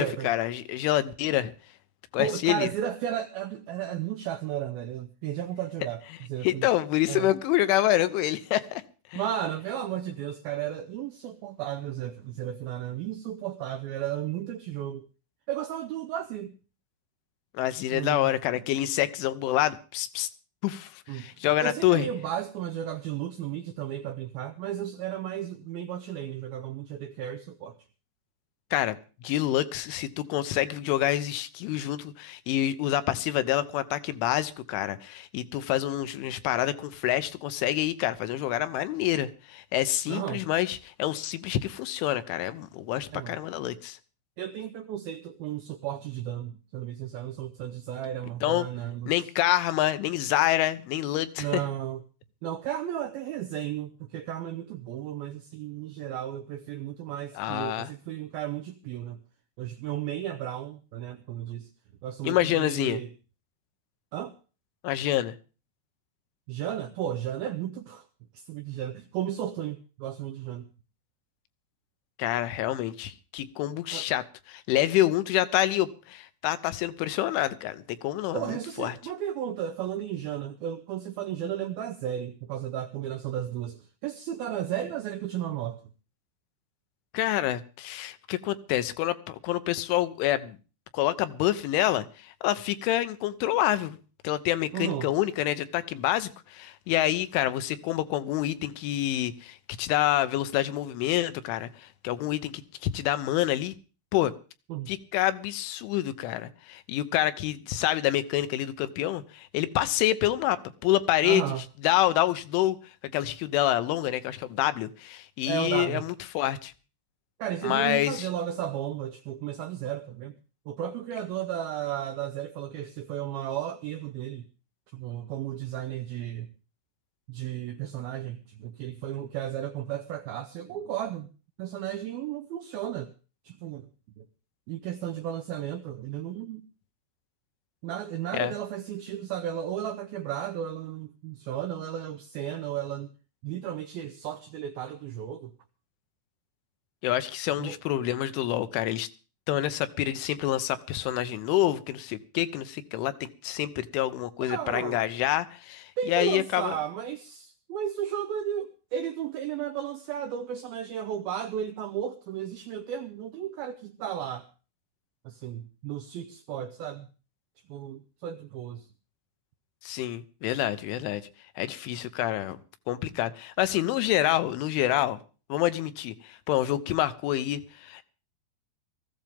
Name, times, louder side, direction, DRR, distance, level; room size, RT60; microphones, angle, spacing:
voice 1, 0.0-1.5 2.1-2.7 6.4-8.8 9.1-9.2 17.6-20.3 20.6-22.1 28.7-44.0 48.4-48.7 49.1-51.6 57.4-57.9 62.2-63.0 64.8-65.4 72.2-74.2 74.5-79.0 87.1-90.6 90.9-94.0 94.2-103.7 104.1-104.3 104.9-111.4 111.8-112.8 113.0-116.7 117.6-118.3 138.3-138.5 147.0-149.1 149.5-156.8 169.8-171.2 171.6-172.6 172.9-175.2 175.5-178.0, left 14 dB, 90° left, 12 dB, 3.5 m, -27 dB
voice 2, 2.2-6.7 7.1-7.3 9.1-15.1 15.5-16.5 17.9-18.3 21.1-27.8 40.1-40.4 43.1-43.4 44.4-49.1 51.4-52.0 52.4-59.2 59.6-61.7 62.0-63.1 64.1-64.3 66.5-68.0 68.3-70.7 73.9-74.1 78.3-85.8 94.7-95.1 104.7-104.9 111.2-111.6 115.4-116.0 117.4-120.4 120.7-124.5 124.9-126.5 127.3-131.3 131.6-133.1 133.4-133.9 134.2-134.3 134.7-136.6 137.8-143.1 143.4-145.5 147.6-147.8 154.4-155.0 156.0-164.5 165.3-167.1 167.7-168.9, right 10 dB, 85° right, 7 dB, 2.1 m, -34 dB
19.5 x 15.0 x 3.6 m, 0.35 s
omnidirectional pair, 5.4 m